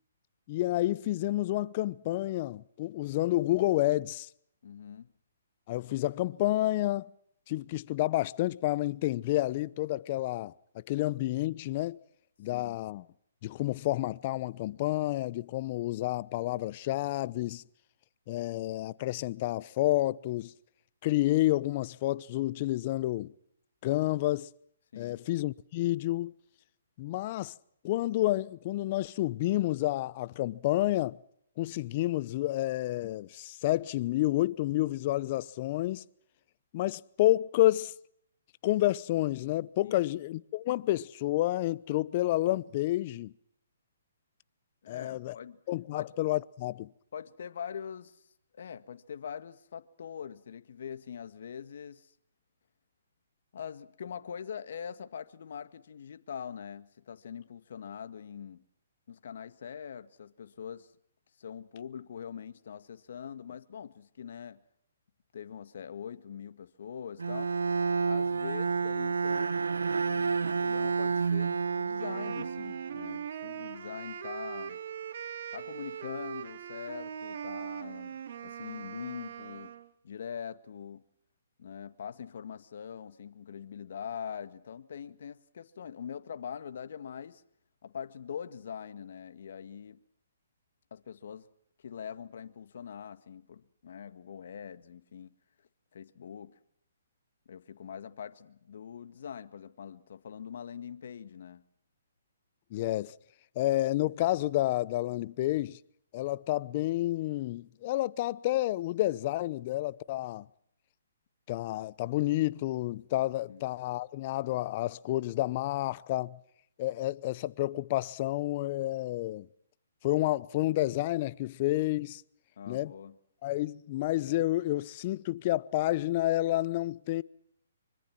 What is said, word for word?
E aí fizemos uma campanha usando o Google Ads. Uhum. Aí eu fiz a campanha, tive que estudar bastante para entender ali todo aquela, aquele ambiente, né? Da, de como formatar uma campanha, de como usar palavras-chave, é, acrescentar fotos. Criei algumas fotos utilizando Canvas, é, Sim. fiz um vídeo, mas quando, a- quando nós subimos a, a campanha, conseguimos é, sete mil, oito mil visualizações, mas poucas conversões, né? Pouca, gen- uma pessoa entrou pela Lampage, É, pode, contato pode, pelo WhatsApp. pode ter vários, é, pode ter vários fatores. Teria que ver assim, às vezes, as- porque uma coisa é essa parte do marketing digital, né? Se está sendo impulsionado em, nos canais certos, se as pessoas que são o público realmente estão acessando, mas bom, tu disse que, né, teve umas oito mil pessoas e tal. Às vezes daí então o problema pode ser no, no design, assim, né? Se o design tá tá comunicando certo, tá assim, limpo, direto, né? Passa informação assim com credibilidade. Então tem, tem essas questões. O meu trabalho, na verdade, é mais a parte do design, né? E aí as pessoas que levam para impulsionar, assim, por, né, Google Ads, enfim, Facebook. Eu fico mais na parte do design, por exemplo, estou falando de uma landing page, né? Yes. É, no caso da, da landing page, ela tá bem. Ela tá até. O design dela tá, tá, tá bonito, tá, Uhum. tá alinhado a- às cores da marca. É, é, essa preocupação é, foi, uma, foi um designer que fez, Ah, né? boa. Mas, mas eu, eu sinto que a página ela não tem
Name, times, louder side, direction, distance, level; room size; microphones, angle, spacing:
voice 1, 0.5-4.3 5.7-7.1 7.5-12.0 12.4-13.0 13.4-17.6 18.3-20.5 21.0-23.3 23.8-24.5 25.0-26.3 27.0-27.5 27.8-31.2 31.6-36.0 36.7-37.9 38.6-43.3 44.9-45.4 45.7-46.9 102.7-103.1 103.6-105.8 106.1-110.5 111.5-116.4 116.8-119.5 120.0-122.2 122.7-122.9 123.4-127.2, left 16 dB, 40° left, 0.9 m, -29 dB
voice 2, 4.6-5.1 12.5-12.8 24.9-25.2 39.8-40.0 44.8-45.6 45.9-46.1 47.1-48.2 48.5-52.1 53.5-58.6 59.1-60.9 61.4-64.6 65.3-67.5 68.1-69.6 69.9-74.8 75.5-79.7 80.0-81.0 81.6-87.4 87.8-90.0 90.9-91.5 91.8-95.4 95.9-96.6 97.5-101.6 113.5-113.6 122.6-123.1, left 8 dB, 60° left, 1.9 m, -43 dB
Bowed string instrument, 67.2-73.2, right 5 dB, 90° right, 1.4 m, -30 dB
Wind instrument woodwind instrument, 72.0-79.9, right 8 dB, 60° right, 2.2 m, -41 dB
25.0 x 25.0 x 6.1 m
hypercardioid pair, 145°, 0 cm